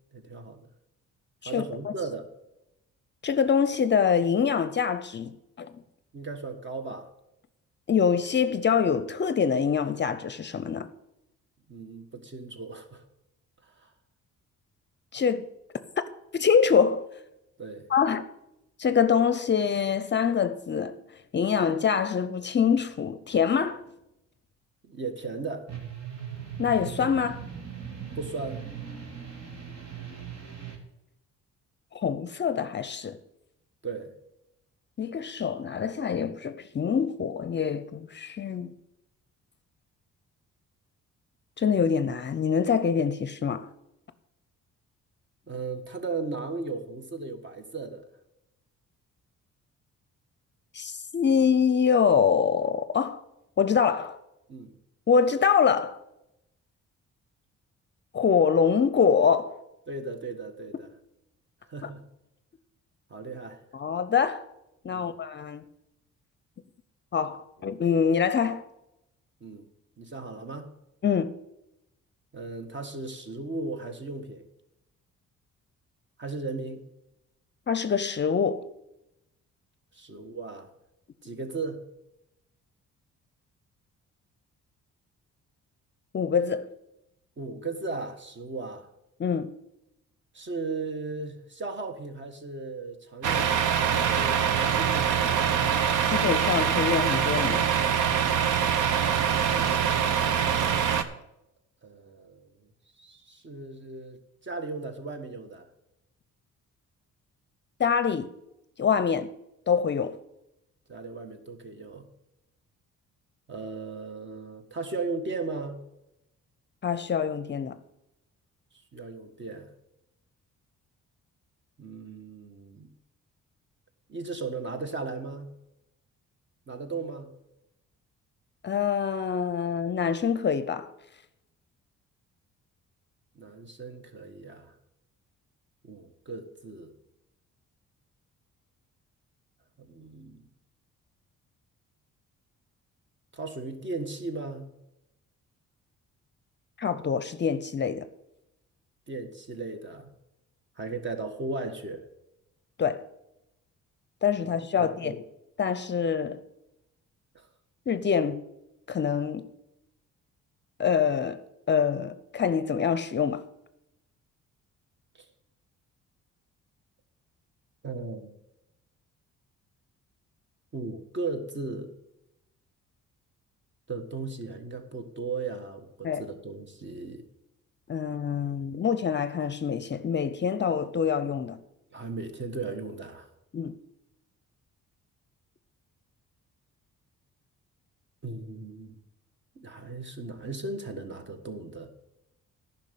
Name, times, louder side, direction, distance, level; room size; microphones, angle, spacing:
voice 1, 0.1-0.7 1.4-2.3 6.1-7.1 11.7-13.0 13.8-13.9 17.6-17.9 24.8-25.7 28.2-28.6 33.8-34.1 45.5-48.1 54.5-54.8 59.9-60.9 61.7-62.1 63.1-63.6 64.9-65.1 69.4-69.7 70.0-70.7 72.3-74.5 76.2-76.9 79.9-80.7 81.2-81.8 87.4-88.9 90.3-93.6 93.9-95.5 101.8-102.5 103.0-105.7 110.9-112.1 113.5-115.8 118.9-119.7 121.8-122.9 124.1-125.5 126.7-127.3 133.3-134.7 135.8-136.9 139.8-140.4 143.3-144.7 149.1-150.1 150.8-152.0 154.4-154.5 154.8-155.2 157.3-157.5 167.8-168.3 170.7-171.9 173.9-177.2 181.9-183.3 188.2-188.9 189.5-191.9, right 3 dB, 40° right, 1.5 m, -36 dB
voice 2, 1.4-1.9 3.2-5.7 7.9-10.9 15.1-15.5 16.3-17.1 17.9-18.3 18.8-21.0 21.3-23.8 26.6-27.4 31.9-33.2 35.0-38.7 41.6-43.7 50.7-53.2 53.6-54.2 55.1-56.0 58.1-59.6 61.8-61.9 63.7-64.4 64.8-65.6 67.1-68.6 71.0-71.3 77.7-78.7 86.1-86.7 89.2-89.5 96.1-97.7 107.8-108.3 108.8-109.3 109.7-110.2 116.8-117.8 128.6-130.9 146.8-148.1 152.8-153.1 154.2-155.2 155.6-156.4 157.9-158.4 158.9-159.4 160.8-161.4 161.7-163.4 176.0-176.2 177.9-181.6 183.5-183.8, left 7 dB, 35° left, 0.6 m, -25 dB
sound 1, 25.7-30.8, right 8 dB, 60° right, 2.5 m, -39 dB
Truck, 93.2-101.0, right 8 dB, 80° right, 0.9 m, -24 dB
10.5 x 5.8 x 8.2 m
cardioid pair, 90°, 30 cm